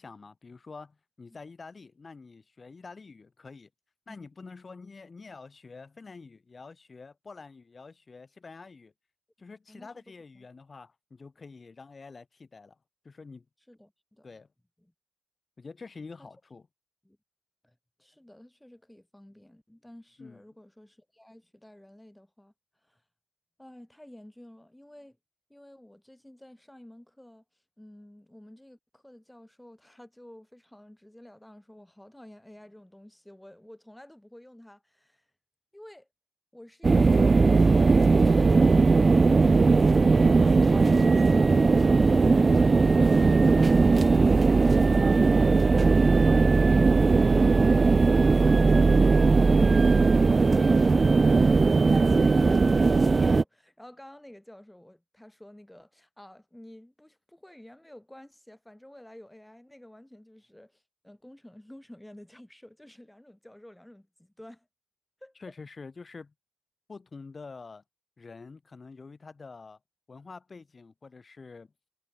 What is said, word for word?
想嘛，比如说你在意大利，那你学意大利语可以，那你不能说你也你也要学芬兰语，也要学波兰语，也要学西班牙语，就是其他的这些语言的话，你就可以让 A I 来替代了。就说你是的，是的，对，我觉得这是一个好处。是的，它确实可以方便，但是如嗯果说是 A I 取代人类的话，哎，太严峻了。因为因为我最近在上一门课，嗯，我们这个课的教授他就非常直截了当地说，我好讨厌 A I 这种东西，我我从来都不会用它，因为我是一个然后刚刚那个教授我他说那个啊，你不不会语言没有关系，反正未来有 A I，那个完全就是嗯、呃工程工程院的教授，就是两种教授两种极端。确实是，就是不同的人可能由于他的文化背景或者是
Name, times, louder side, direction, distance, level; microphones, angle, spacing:
voice 1, 0.0-3.7 4.1-8.9 9.4-12.8 13.0-13.5 14.2-14.5 15.6-16.7 20.2-20.4 65.4-66.3 66.9-67.8 68.2-69.8 70.1-71.7, left 4 dB, 30° left, 5.3 m, -47 dB
voice 2, 9.7-10.5 13.7-14.3 14.8-14.9 16.2-16.3 17.0-17.2 17.6-22.5 22.8-23.0 23.6-25.2 25.5-35.3 35.7-36.1 36.5-39.3 39.6-40.1 40.5-49.3 49.8-64.7 65.2-65.3, left 1 dB, 5° left, 5.5 m, -51 dB
sound 1, 36.8-53.4, right 4 dB, 30° right, 0.5 m, -19 dB
cardioid pair, 90°, 0 cm